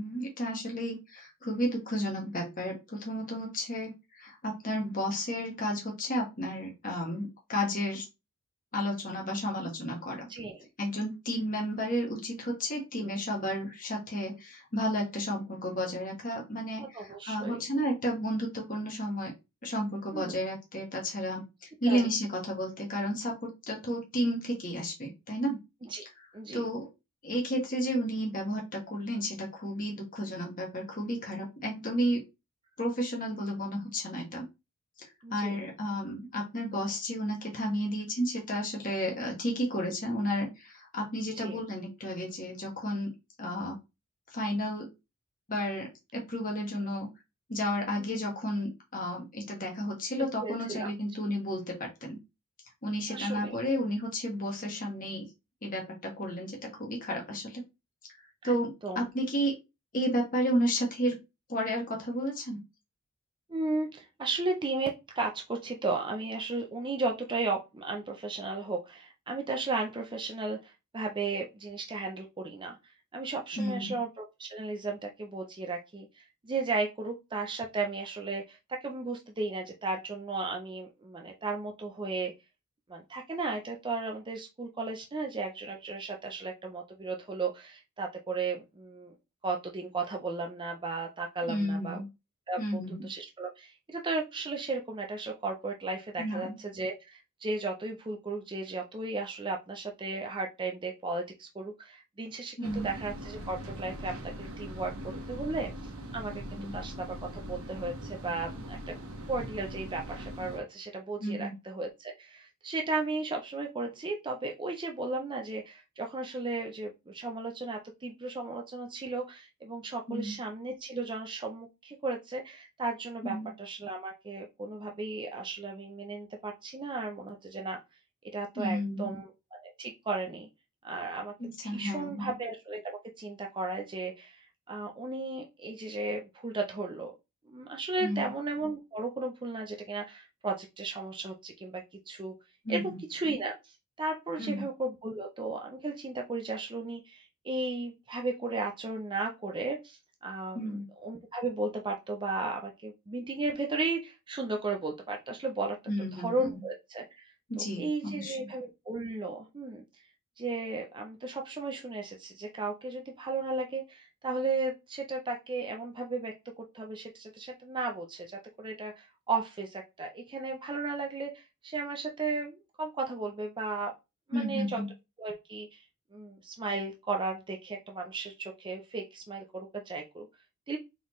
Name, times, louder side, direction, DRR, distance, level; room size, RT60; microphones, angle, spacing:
voice 1, 0.0-8.1 8.7-10.3 10.8-19.3 19.6-25.6 26.5-26.9 27.2-32.2 32.8-34.5 35.0-43.1 43.4-43.8 44.3-44.9 45.5-47.1 47.5-52.2 52.8-55.3 55.6-57.6 58.4-59.5 59.9-61.2 61.5-62.6 73.6-73.9 91.4-92.1 92.6-93.1 96.2-96.6 102.6-102.9 106.5-106.8 111.2-111.5 120.1-120.4 123.2-123.5 128.5-129.1 131.4-132.3 138.0-138.3 142.6-143.0 144.4-144.6 150.5-150.8 155.9-156.6 157.5-158.5 174.3-174.9, equal, 40° left, 0 dB, 1.4 m, -32 dB
voice 2, 10.3-10.7 11.3-11.4 16.9-17.6 20.1-20.4 21.8-22.1 25.9-26.1 26.3-26.6 35.2-35.6 41.4-41.6 50.2-50.9 53.1-53.6 58.4-58.5 58.8-59.0 63.5-72.8 73.1-82.3 82.9-89.2 89.4-92.0 92.5-107.1 107.3-108.9 109.3-127.8 128.3-129.3 129.6-130.5 130.8-131.3 131.6-137.1 137.5-142.3 142.7-150.7 151.0-155.8 156.1-159.8 160.4-173.9 174.3-174.8 175.2-175.8 176.1-180.3 180.7-180.8, right 3 dB, 20° right, 2 dB, 0.4 m, -35 dB
sound 1, 102.6-110.6, equal, 75° right, 1.0 m, -41 dB
4.0 x 3.8 x 3.0 m, 0.25 s
head